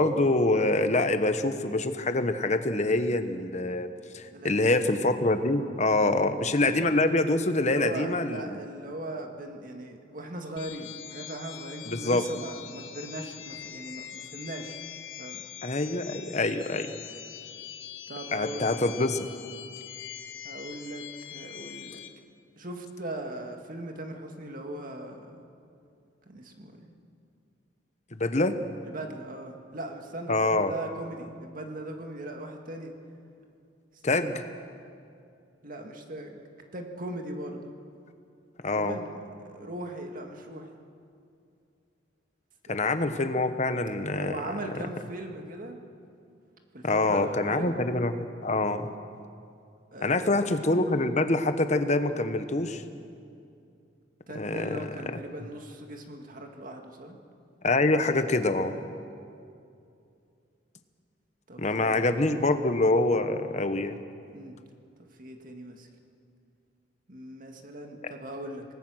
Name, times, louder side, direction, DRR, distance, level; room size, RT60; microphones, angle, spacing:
voice 1, 0.0-3.9 4.1-8.6 11.8-12.2 15.6-16.9 18.3-19.2 28.1-28.6 30.3-30.7 34.0-34.4 38.6-39.0 42.7-44.4 46.8-48.1 48.4-48.9 50.0-52.8 54.3-54.8 55.1-55.2 57.6-58.8 61.6-64.0, left 2 dB, 40° left, 9 dB, 1.1 m, -25 dB
voice 2, 4.3-5.0 6.0-6.3 7.6-14.8 15.2-15.4 18.1-18.8 20.4-22.0 22.6-25.4 26.3-26.9 28.8-32.9 34.1-34.2 35.6-36.4 36.7-37.7 38.7-40.7 42.7-42.8 44.2-45.8 46.7-47.8 49.9-50.4 54.3-57.2 61.5-62.2 64.3-64.6 65.2-65.9 67.1-68.6, right 1 dB, 45° right, 3 dB, 2.1 m, -39 dB
sound 1, 10.6-22.1, left 10 dB, 90° left, 1.1 m, -43 dB
26.0 x 19.5 x 6.4 m, 2.5 s
head